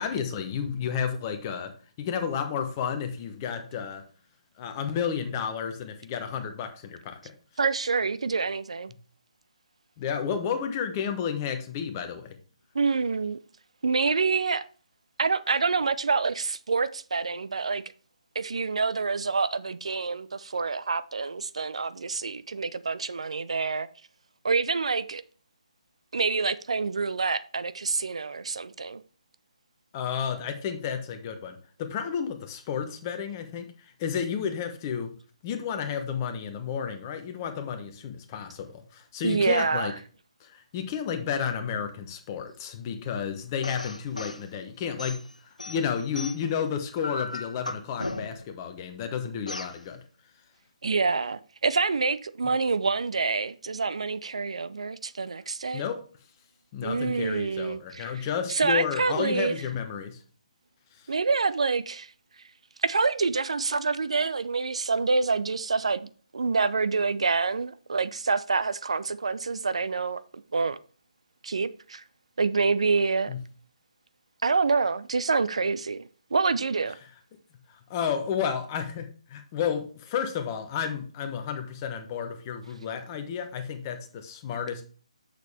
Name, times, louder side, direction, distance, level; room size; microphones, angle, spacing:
voice 1, 0.0-4.1 4.6-7.3 10.0-12.4 29.9-33.7 34.0-35.2 35.4-39.9 40.4-50.0 55.7-56.1 56.7-60.2 61.0-61.1 73.3-73.4 77.9-84.8, left 7 dB, 25° left, 1.1 m, -32 dB
voice 2, 7.6-8.9 12.7-13.4 13.8-14.6 15.2-17.8 18.3-23.9 24.4-25.2 26.1-29.0 39.2-39.9 50.8-55.8 56.8-59.5 61.1-62.1 62.8-70.8 71.4-72.0 72.4-73.3 74.4-76.0 76.3-77.0, right 4 dB, 60° right, 0.6 m, -27 dB
sound 1, 43.6-44.4 45.0-46.6 47.0-48.5 49.5-49.8, left 2 dB, 80° left, 1.1 m, -36 dB
8.2 x 6.6 x 3.4 m
figure-of-eight pair, 145°, 4 cm